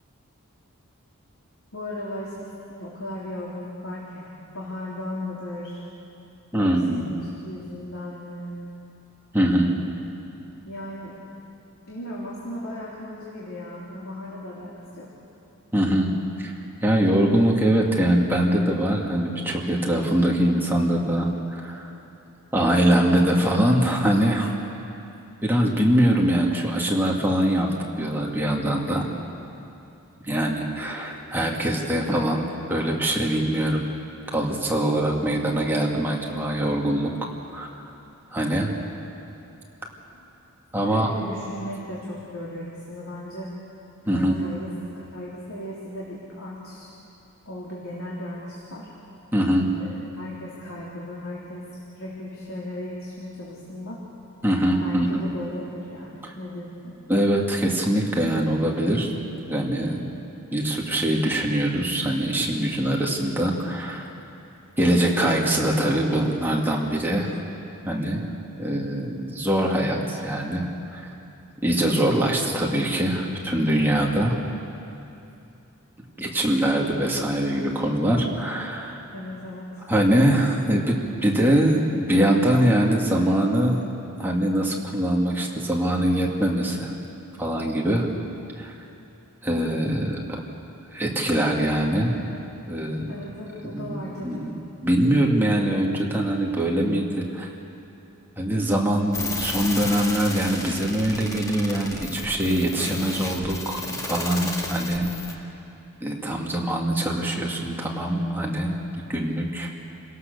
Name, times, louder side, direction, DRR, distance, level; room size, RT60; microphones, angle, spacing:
voice 1, 1.7-4.3 4.5-5.8 6.6-7.1 7.4-8.6 10.4-11.1 11.8-15.1 40.1-40.3 40.8-43.5 44.0-44.7 45.0-46.9 47.5-48.9 49.8-51.6 52.0-54.0 54.8-57.0 79.1-79.8 93.1-94.4, left 1 dB, 70° left, -6 dB, 3.5 m, -36 dB
voice 2, 6.5-7.0 9.3-9.7 15.7-16.1 16.4-16.5 16.8-21.9 22.5-24.5 25.4-29.1 30.2-33.9 34.3-37.9 38.3-38.7 40.7-41.1 44.1-44.4 49.3-49.7 54.4-55.2 56.2-56.3 57.1-59.1 59.5-60.1 60.5-64.1 64.8-67.4 67.8-68.2 68.6-71.1 71.6-74.4 76.2-79.0 79.9-83.9 84.2-86.9 87.4-88.1 88.6-88.7 89.4-90.4 90.9-92.2 92.7-93.2 93.6-94.0 94.2-94.6 94.8-97.5 98.4-105.3 106.0-108.8 109.1-109.7, right 1 dB, 10° right, -2 dB, 2.4 m, -23 dB
sound 1, 99.1-105.3, left 2 dB, 15° left, 2.2 m, -33 dB
29.0 x 17.5 x 6.9 m, 2.8 s
head